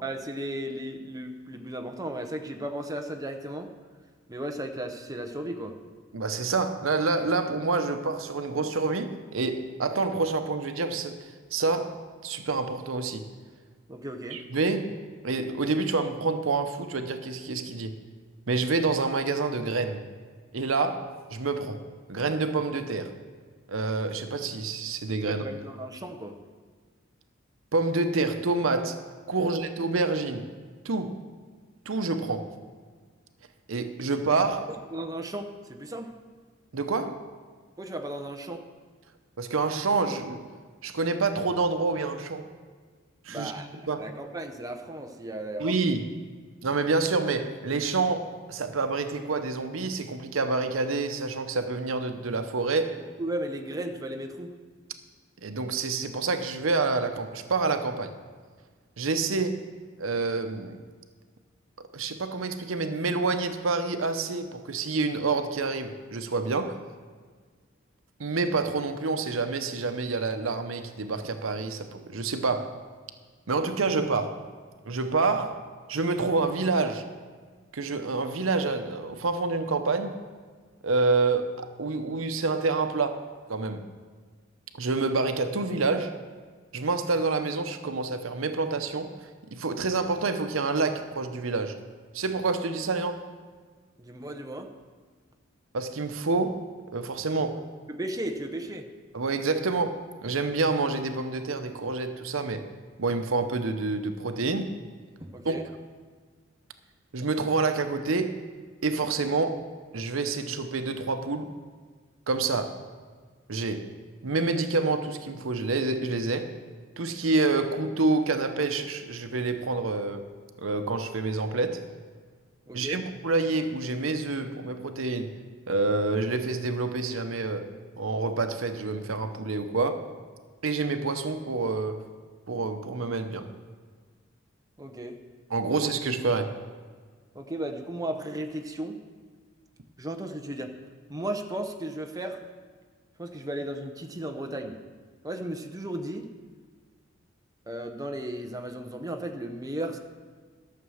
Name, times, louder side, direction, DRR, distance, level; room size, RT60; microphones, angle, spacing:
voice 1, 0.0-3.7 4.3-5.8 13.9-14.4 25.3-26.4 29.4-29.5 34.9-36.1 37.8-38.7 43.3-46.0 52.9-54.5 94.0-94.7 97.9-98.9 105.2-105.6 122.7-123.0 134.8-135.2 135.7-135.9 137.3-139.0 140.0-140.8 141.1-142.5 143.2-144.8 145.2-146.3 147.7-150.0, right 1 dB, 20° right, 5 dB, 0.8 m, -35 dB
voice 2, 6.1-11.2 11.5-13.2 14.3-14.9 15.2-17.9 18.5-20.0 20.5-21.8 22.1-23.1 23.7-25.4 27.7-29.0 29.3-30.5 30.8-31.2 31.9-32.5 33.7-34.7 36.7-37.2 39.4-40.5 40.8-42.5 43.3-43.5 43.9-44.1 45.6-46.0 46.6-52.9 55.4-58.1 59.0-59.6 60.0-60.8 61.9-66.8 68.2-72.7 73.5-74.4 74.8-75.6 75.9-77.0 77.7-80.1 80.8-83.2 83.5-83.8 84.8-86.1 86.7-89.1 89.5-91.8 92.1-93.2 95.7-96.6 96.9-97.6 99.1-102.7 103.0-104.7 105.4-105.6 107.1-108.3 108.8-109.6 109.9-111.5 112.3-112.8 113.5-113.9 114.2-116.5 117.0-120.2 120.6-121.8 122.7-125.3 125.7-127.7 128.0-130.0 130.6-132.0 132.5-133.5 135.5-136.6, right 3 dB, 90° right, 8 dB, 0.8 m, -27 dB
12.5 x 6.9 x 6.4 m, 1.6 s
head